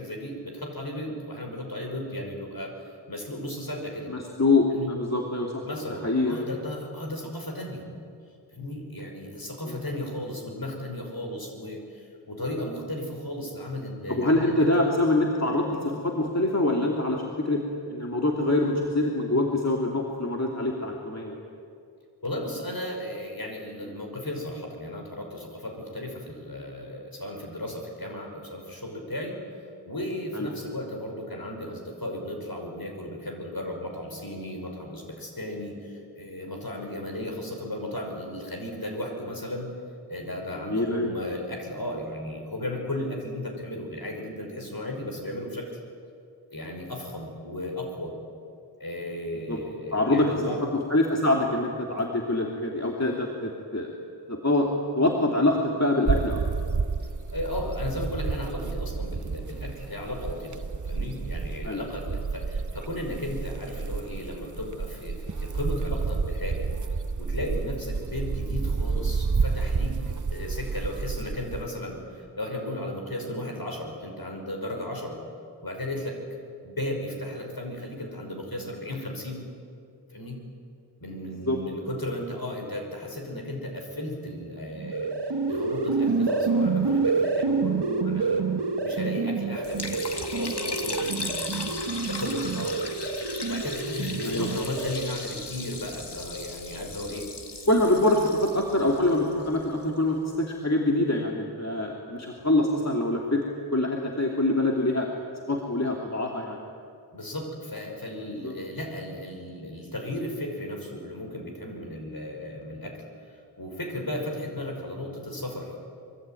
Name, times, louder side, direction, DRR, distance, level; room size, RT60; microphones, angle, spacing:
voice 1, 0.0-4.1 4.7-4.9 5.6-7.8 8.5-14.7 22.2-29.4 29.9-39.7 40.1-45.7 46.5-48.1 48.8-50.7 57.3-66.7 67.2-75.2 75.6-76.2 76.6-79.5 80.1-80.4 81.0-88.5 88.8-91.7 92.1-92.8 93.5-97.3 98.0-98.3 107.1-113.0 113.6-115.7, left 1 dB, 60° left, 1 dB, 5.8 m, -35 dB
voice 2, 4.1-5.5 6.0-6.5 9.6-9.8 14.1-17.6 17.9-21.4 30.3-30.5 40.5-41.1 49.5-49.6 49.9-50.5 50.9-53.9 54.3-56.4 61.6-61.8 81.5-81.6 94.2-94.5 97.7-103.4 103.7-105.1 105.5-106.6 108.4-108.5, left 2 dB, 40° left, -1 dB, 2.8 m, -25 dB
sound 1, 56.1-71.6, right 4 dB, 45° right, 0.8 m, -30 dB
sound 2, 84.8-95.3, right 4 dB, 80° right, 1.4 m, -28 dB
Liquid, 89.6-99.8, left 3 dB, 75° left, 2.1 m, -37 dB
24.5 x 23.5 x 9.2 m, 2.4 s
wide cardioid pair, 50°, 41 cm